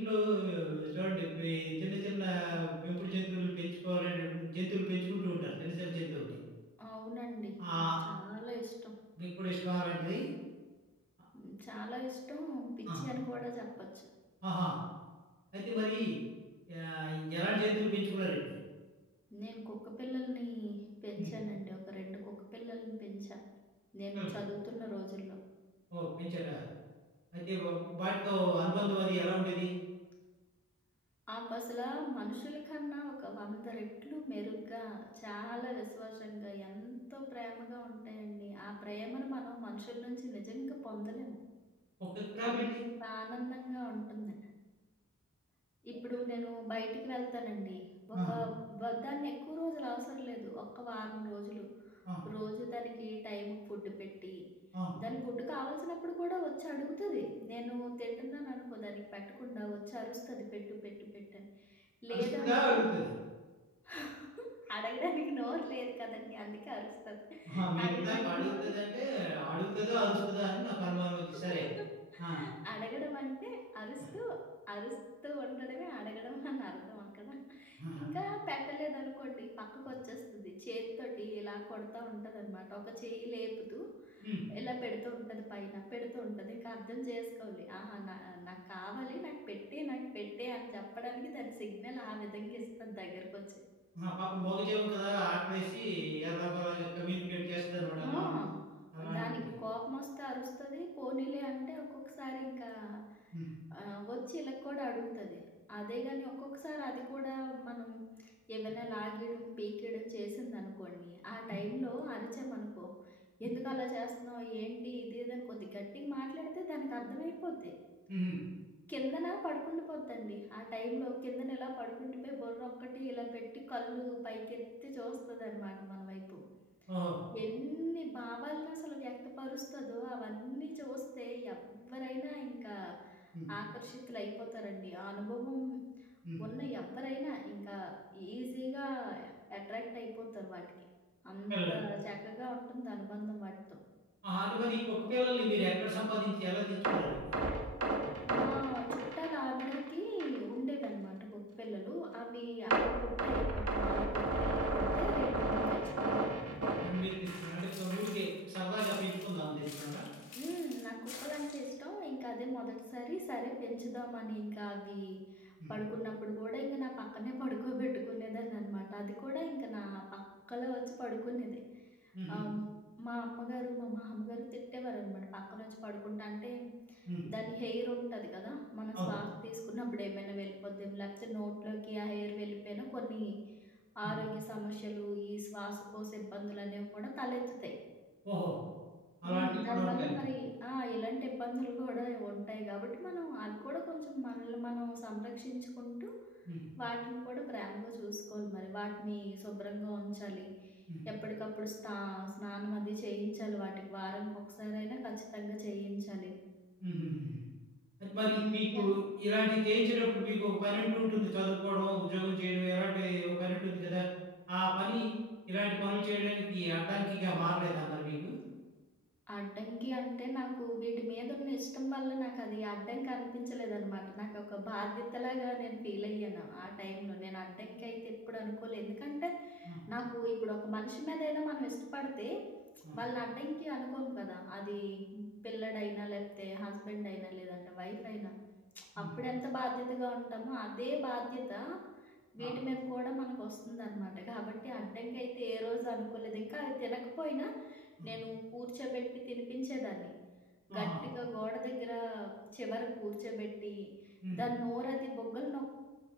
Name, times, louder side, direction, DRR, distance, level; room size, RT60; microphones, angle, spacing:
voice 1, 0.0-6.4 7.6-8.0 9.2-10.3 12.9-13.1 14.4-14.8 15.5-16.2 16.7-18.6 21.2-21.3 24.1-24.3 25.9-26.6 27.3-29.7 42.0-42.8 48.1-48.3 52.0-52.2 54.7-54.9 62.1-63.1 67.5-71.6 72.2-72.4 77.8-78.1 84.2-84.4 93.9-98.4 98.9-99.5 103.3-103.5 111.5-111.6 118.1-118.4 126.9-127.2 133.3-133.5 136.2-136.4 141.5-141.7 144.2-147.4 156.8-160.0 165.6-165.7 172.1-172.4 177.1-177.2 178.9-179.1 184.0-184.1 188.2-188.6 189.2-190.2 196.5-196.6 200.9-201.0 206.8-207.4 208.0-214.1 214.5-215.1 215.5-218.4 229.7-229.8 232.8-233.0 239.0-239.1 242.4-242.5 248.0-248.1 250.7-251.0 254.2-254.4, equal, 45° right, -6 dB, 3.9 m, -35 dB
voice 2, 6.8-8.9 11.3-13.9 19.3-23.4 23.9-25.4 31.3-41.4 42.4-44.4 45.8-54.4 54.9-62.9 63.8-68.7 70.9-71.1 71.5-71.8 72.1-74.4 74.7-74.9 75.2-93.4 98.0-98.5 99.0-101.9 102.2-103.0 103.7-105.4 105.7-117.7 118.9-126.4 127.3-133.2 133.5-135.8 136.4-140.6 141.2-143.8 148.2-156.3 160.3-170.2 170.5-171.6 172.3-172.6 173.0-174.4 174.7-183.3 184.0-187.8 189.2-196.1 196.8-200.5 201.1-204.3 204.6-206.3 208.3-208.9 219.3-232.4 232.9-238.3 238.8-241.8 242.3-250.1 250.7-255.6, equal, 10° left, -3 dB, 2.4 m, -41 dB
sound 1, 146.8-149.9 150.2-150.4 150.8-150.9 152.7-157.6 157.9-158.1 158.5-158.6, right 2 dB, 80° right, 2.0 m, -33 dB
sound 2, 157.2-158.4 158.8-161.8, left 5 dB, 65° left, 2.4 m, -51 dB
15.0 x 10.5 x 3.5 m, 1.3 s
head